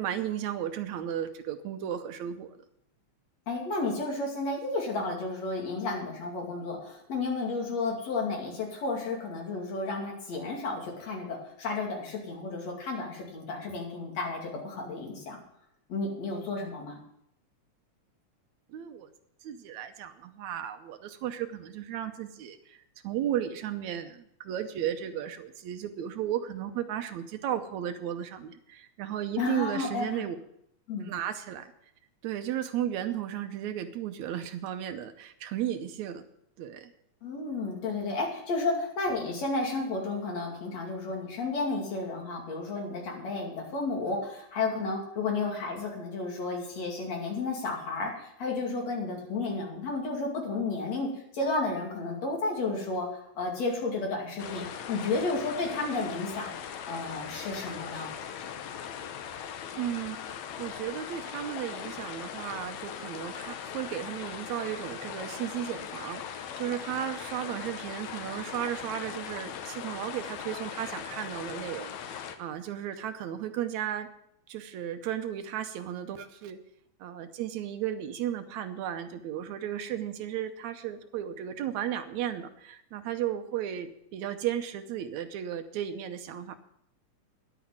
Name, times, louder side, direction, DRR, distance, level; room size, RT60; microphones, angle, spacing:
voice 1, 0.0-2.5 18.7-19.1 19.4-30.4 31.0-31.7 32.2-36.2 36.6-36.9 59.8-60.2 60.6-74.1 74.5-76.6 77.0-86.6, right 10 dB, 75° right, 8 dB, 2.1 m, -34 dB
voice 2, 3.5-15.4 15.9-17.0 29.4-30.2 30.9-31.1 37.2-51.1 51.3-53.1 53.4-56.5 56.8-58.1, left 3 dB, 60° left, 0 dB, 3.6 m, -32 dB
sound 1, 54.4-72.4, left 8 dB, 75° left, 2.1 m, -40 dB
10.5 x 8.4 x 7.2 m, 0.75 s
omnidirectional pair, 3.5 m